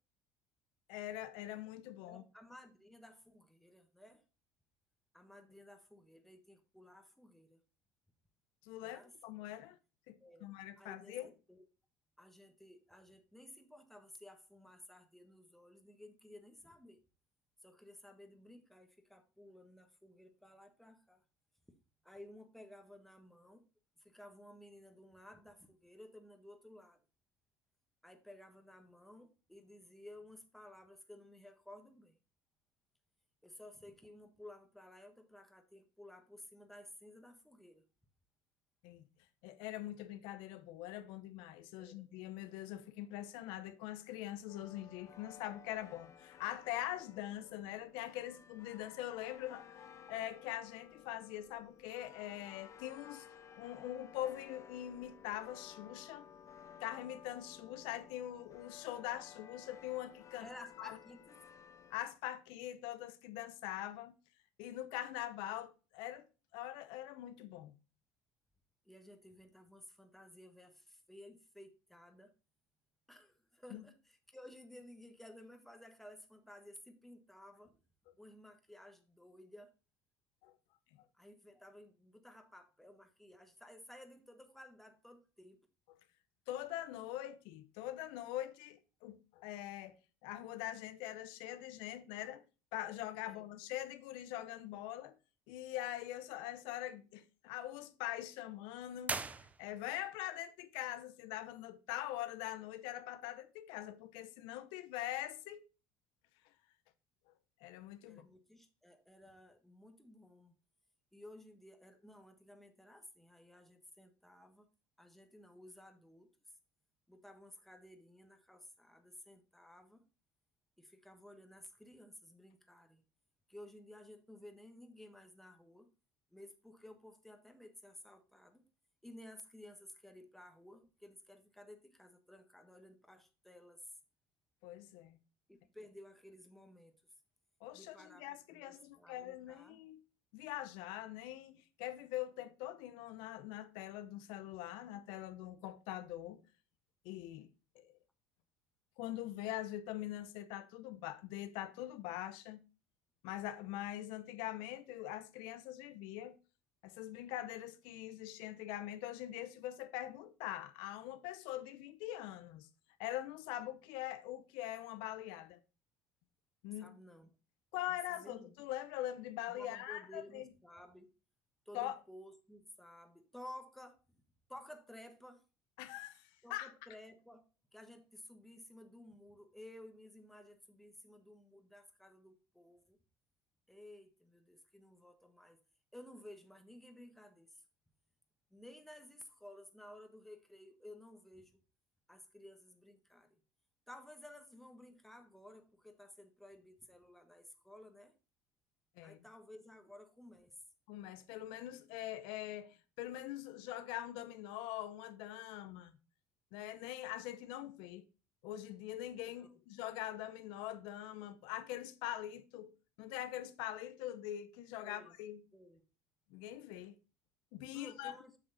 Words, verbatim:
Era, era muito Era bom. a madrinha da fogueira, né? A madrinha da fogueira, e tinha que pular a fogueira. Tu Era lembra assim, como era? era. Como era que Aí nesse fazia? tempo, a gente, a gente nem se importava se a fumaça ardia nos olhos, ninguém queria nem saber. Só queria saber de brincar e ficar pulando na fogueira para lá e para cá. Aí uma pegava na mão, ficava uma menina de um lado da fogueira, outra menina do outro lado. Aí pegava na mão e dizia umas palavras que eu não me recordo bem. Eu só sei que uma pulava para lá e outra para cá, tinha que pular por cima das cinzas da fogueira. Sim. É, era muita brincadeira boa, era bom demais. Hoje em dia, meu Deus, eu fico impressionada com as crianças hoje em dia que não sabem o que era bom. Até as danças, né? Tem aqueles clubes de dança, eu lembro é, que a gente fazia, sabe o quê? É, tinha uns, um, um- o povo i- imitava Xuxa, ficava imitando Xuxa, aí tinha o, o show da Xuxa, tinha uma que Era as cantava paquitas. as Paquitas, todas que dançavam, e no carnaval era, era, era muito bom. E a gente inventava umas fantasias velha feia, enfeitada, que hoje em dia ninguém quer mais fazer aquelas fantasias, se pintava, umas maquiagens doidas, aí inventava, botava papel, maquiagem, saia, saia de toda qualidade, todo tipo. Toda noite, toda noite, o- é, a rua da gente era cheia de gente, né? Era para jogar bola, cheia de guri jogando bola, e aí eu só, a senhora, os pais chamando, é, venha para dentro de casa, se dava no- tal hora da noite, era para estar dentro de casa, porque se não tivesse, era muito Era bom. muito, es- é- era muito bom. E hoje em dia, era- não, antigamente era assim. Aí a gente sentava, a gente não, os adultos, botavam umas cadeirinhas na calçada, sentava e ficava olhando as crianças brincarem. Que hoje em dia a gente não vê nem ninguém mais na rua, mesmo porque o povo tem até medo de ser assaltado. E nem as crianças querem ir para a rua, porque eles querem ficar dentro de casa, trancados, olhando para as telas. Pois é. E perdeu aqueles momentos de Poxa, hoje em parar dia para as crianças não conversar, querem brincar. nem viajar, nem quer viver o tempo todo na, na tela do celular, na tela do computador. E quando vê as vitaminas C tá tudo ba- D tá tudo baixa, mas, a- mas antigamente as crianças viviam essas brincadeiras que existiam antigamente. Hoje em dia, se você perguntar a uma pessoa de vinte anos, ela não sabe o que é o que é uma baleada. Hum, Sabe não, Qual não era as sabe outras? não. Tu lembra? Eu lembro de baleada, Bola-bandeira não de sabe, tô to... no posto não sabe, toca, toca trepa, toca trepa, que a gente subia em cima do muro, eu e minhas irmãs, a gente subia em cima do muro das casas do povo. Eita, meu Deus, que não volta mais. Eu não vejo mais ninguém brincar disso. Nem nas escolas, na hora do recreio, eu não vejo as crianças brincarem. Talvez elas vão brincar agora, porque está sendo proibido celular na escola, né? Aí é, talvez agora comece. começa, pelo menos, é, é, pelo menos jogar um dominó, uma dama, né? Nem a gente não vê. Hoje em dia ninguém Não, joga dominó, dama, aqueles palitos, não tem aqueles palitos de que jogava tem, aí, tem. ninguém vê. Pronto, tem Bila, uma.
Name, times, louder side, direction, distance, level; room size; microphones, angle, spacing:
voice 1, 0.9-2.2 8.6-9.8 10.1-11.3 38.8-39.0 39.4-53.3 53.6-56.3 56.8-60.5 60.8-61.0 61.9-64.2 64.6-66.3 66.5-67.7 73.7-73.8 80.4-80.5 80.9-81.1 86.5-90.0 90.2-92.4 92.7-95.1 95.5-99.2 99.6-105.6 107.6-108.3 134.6-135.2 137.6-140.0 140.3-146.4 147.0-147.5 147.7-147.9 149.0-152.6 153.2-156.4 156.8-162.7 163.0-165.6 166.6-166.9 167.7-170.5 171.7-172.0 175.8-176.7 199.0-199.2 200.9-206.0 206.5-208.0 208.4-212.7 213.0-215.4 216.3-217.0 217.5-218.1, left 14 dB, 80° left, 0.7 m, -43 dB
voice 2, 2.1-4.2 5.1-7.6 8.8-9.1 10.2-11.2 11.5-11.7 12.2-17.0 17.6-21.2 22.0-23.6 24.0-27.0 28.0-32.2 33.4-37.8 41.8-42.0 60.4-61.4 68.8-72.3 73.1-77.8 78.2-79.7 81.1-85.7 93.3-93.5 108.1-110.6 111.1-114.7 115.0-116.3 117.1-120.0 120.8-123.0 123.5-125.9 126.3-128.7 129.0-133.9 135.5-136.9 137.7-138.2 138.5-139.8 166.8-167.3 167.9-168.5 169.5-171.1 171.6-174.2 174.5-175.4 176.4-177.4 177.7-183.0 183.7-185.6 185.9-187.6 188.5-191.6 192.1-193.4 193.9-198.1 199.0-200.5 209.3-209.6 214.8-215.1 215.5-215.8 217.7-218.3, left 1 dB, 5° left, 1.3 m, -56 dB
sound 1, 44.5-62.1, left 8 dB, 35° left, 0.6 m, -57 dB
sound 2, 99.0-100.1, right 4 dB, 15° right, 0.6 m, -41 dB
7.8 x 6.1 x 3.9 m
cardioid pair, 115°, 8 cm